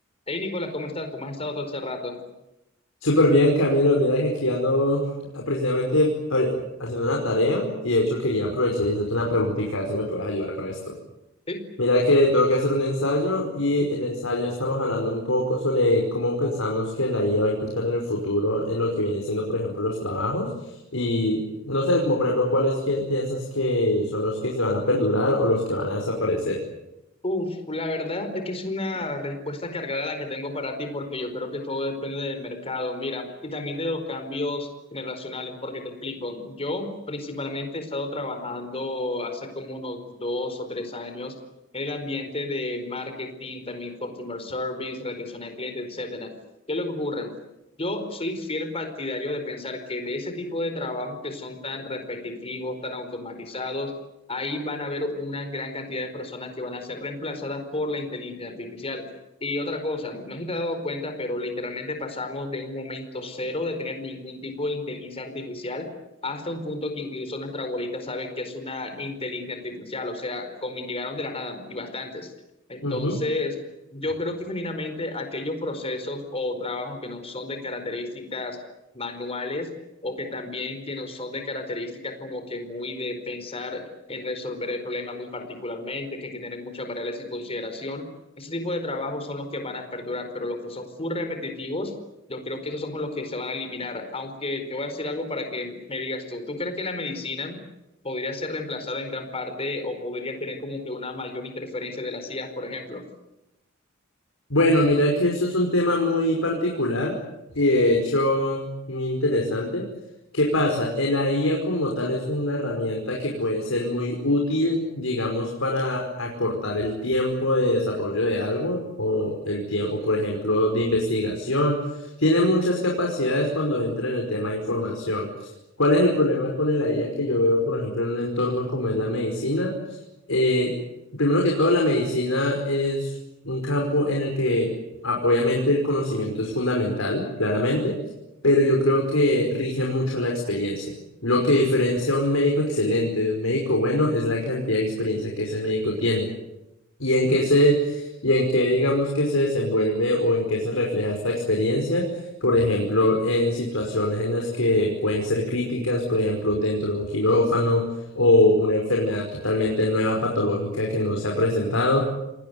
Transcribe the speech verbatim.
Hey Nicolás, ¿cómo estás? ¿Cómo has estado todo ese rato? Súper bien, Camilo. Mira que aquí ando ah, precisamente a- haciendo una tarea y de hecho quería aprovechar y hacerte una preguntita, si me puedes ayudar con esto. Sí, Mira que tengo que hacer un ensayo y el ensayo estamos hablando un poco sobre cómo pensamos que la I A va a impactar en el futuro en lo que viene siendo, por ejemplo, los trabajos. Y no sé, como por ejemplo, ¿cuáles que piensas que son los que se van a perdurar o los que van a desaparecer? uf, la verdad es que es una respuesta cargada la que tengo para ti porque yo creo que todo depende del mercado, mira, y también de los cambios generacionales, porque te explico, yo principalmente he estado trabajando hace como unos dos o tres años en el ambiente de marketing, también customer service, retención al cliente, etcétera. ¿Qué es lo que ocurre? Yo soy fiel partidario de pensar que de ese tipo de trabajos que son tan repetitivos, tan automatizados, ahí van a haber una gran cantidad de personas que van a ser reemplazadas por la inteligencia artificial. Y otra cosa, no sé si te has dado cuenta, pero literalmente pasamos de un momento cero de tener ningún tipo de inteligencia artificial hasta un punto que incluso nuestra abuelita sabe que es una inteligencia artificial, o sea, como llegaron de la nada y bastantes. Ujú. Entonces, yo creo que genuinamente aquellos procesos o trabajos que no son de características manuales o que también que no son de características como que muy de pensar en resolver el problema muy particularmente, que hay que tener muchas variables en consideración. Ese tipo de trabajos son los que van a perdurar, pero los que son full repetitivos, yo creo que esos son los que se van a eliminar. Aunque te voy a decir algo para que me digas tú, ¿tú crees que la medicina podría ser reemplazada en gran parte o podría tener como que una mayor interferencia de las I A, por ejemplo? Bueno, mira que eso es un tema muy particular y de hecho muy interesante. ¿Qué pasa? El la I A como tal es una herramienta que puede ser muy útil, digamos, para acortar el tiempo de desarrollo de algo o el tiempo, por ejemplo, de investigación. Tiene muchas capacidades cuando entra en el tema de información. ¿Cuál es el problema con el la I A que yo veo, por ejemplo, en un entorno como es la medicina? Eh, Primero que todo, la medicina es un campo en el que ah, obviamente el conocimiento es fundamental, claramente, pero yo creo que rige mucho la experiencia. Lo que diferencia a un médico excelente de un médico bueno es la cantidad de experiencia que ese médico tiene y en qué se, y en qué digamos que se desenvuelve o en qué se refleja esta experiencia. Por ejemplo, en situaciones en las que pueden ser críticas, por ejemplo, dentro de un quirófano o una enfermedad totalmente nueva, patológica que no se ha presentado.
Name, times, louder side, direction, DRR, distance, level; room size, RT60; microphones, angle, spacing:
voice 1, 0.3-2.2 11.5-11.6 27.2-41.3 41.7-46.3 46.7-47.3 47.8-53.9 54.3-59.0 59.4-65.9 66.2-72.3 72.7-73.6 73.9-78.6 78.9-79.7 80.0-83.8 84.1-88.1 88.4-91.9 92.3-97.6 98.0-103.1 147.2-147.4, left 2 dB, 30° left, 7 dB, 4.7 m, -31 dB
voice 2, 3.0-11.0 11.8-20.5 20.9-26.6 72.8-73.2 104.5-107.2 107.5-109.9 110.3-121.8 122.2-125.5 125.8-130.0 130.3-130.8 131.1-133.2 133.4-134.7 135.0-138.0 138.4-141.0 141.2-146.3 147.0-152.1 152.4-157.9 158.2-162.0, left 1 dB, 90° left, 0 dB, 5.3 m, -23 dB
28.5 x 20.0 x 9.6 m, 0.94 s
head